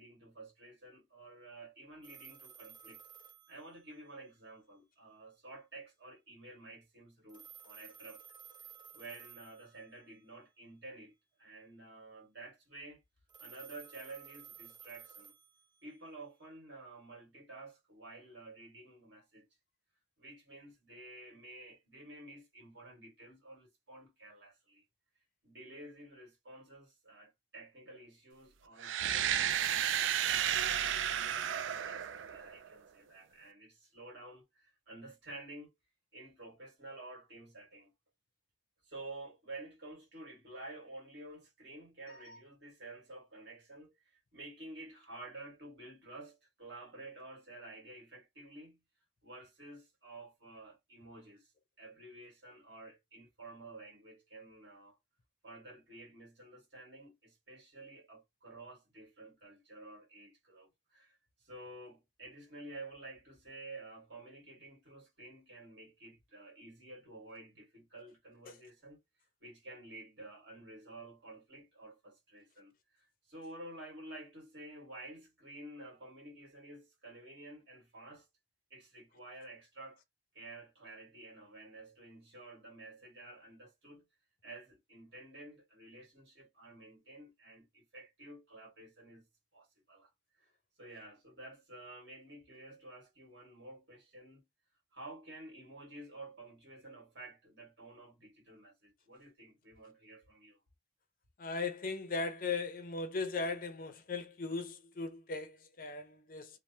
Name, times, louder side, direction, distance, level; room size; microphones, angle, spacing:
voice 1, 0.0-3.0 3.5-8.2 8.9-13.0 13.4-15.3 15.8-19.5 20.2-24.8 25.4-35.7 36.1-37.9 38.8-48.8 49.2-51.5 51.8-55.0 55.4-69.0 69.4-78.3 78.7-80.0 80.3-84.1 84.4-89.3 89.5-90.1 90.8-94.4 94.9-100.6, right 2 dB, 65° right, 1.8 m, -51 dB
Full Matrix, 2.0-4.3 7.3-10.2 13.3-16.2, right 8 dB, 25° right, 0.5 m, -55 dB
sound 1, 28.8-32.7, right 10 dB, 80° right, 0.4 m, -32 dB
voice 2, 101.4-106.6, left 3 dB, 45° left, 0.5 m, -38 dB
3.2 x 2.1 x 2.7 m
head